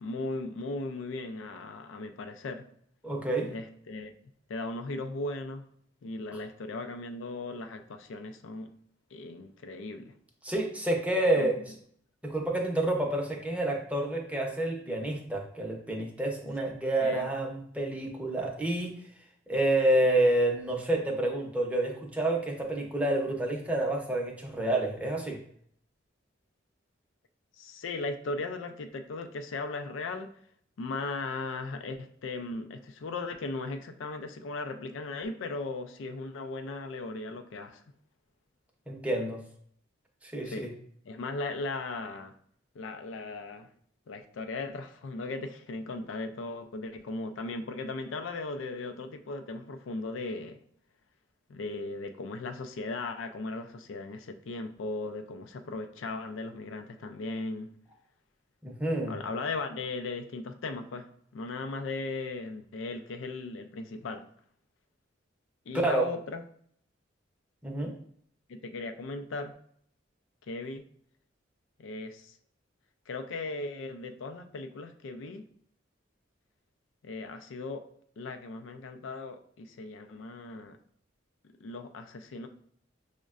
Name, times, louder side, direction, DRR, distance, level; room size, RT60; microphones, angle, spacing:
voice 1, 0.0-2.6 3.5-4.1 4.5-5.7 6.0-8.7 9.1-10.1 11.4-11.5 17.0-17.3 27.6-30.3 30.8-37.8 40.5-40.7 41.0-42.3 42.7-43.7 44.1-50.6 51.5-57.7 59.1-61.1 61.3-64.3 65.7-66.4 68.5-69.5 70.5-70.9 71.8-72.4 73.1-75.5 77.0-77.9 78.2-80.8 81.6-82.5, left 3 dB, 85° left, 7 dB, 0.4 m, -37 dB
voice 2, 3.0-3.5 10.4-11.5 12.2-18.9 19.5-25.4 38.9-39.4 40.3-40.7 58.6-59.1 65.7-66.0 67.6-67.9, right 1 dB, 10° right, 0 dB, 0.6 m, -28 dB
6.1 x 2.1 x 2.4 m, 0.63 s
head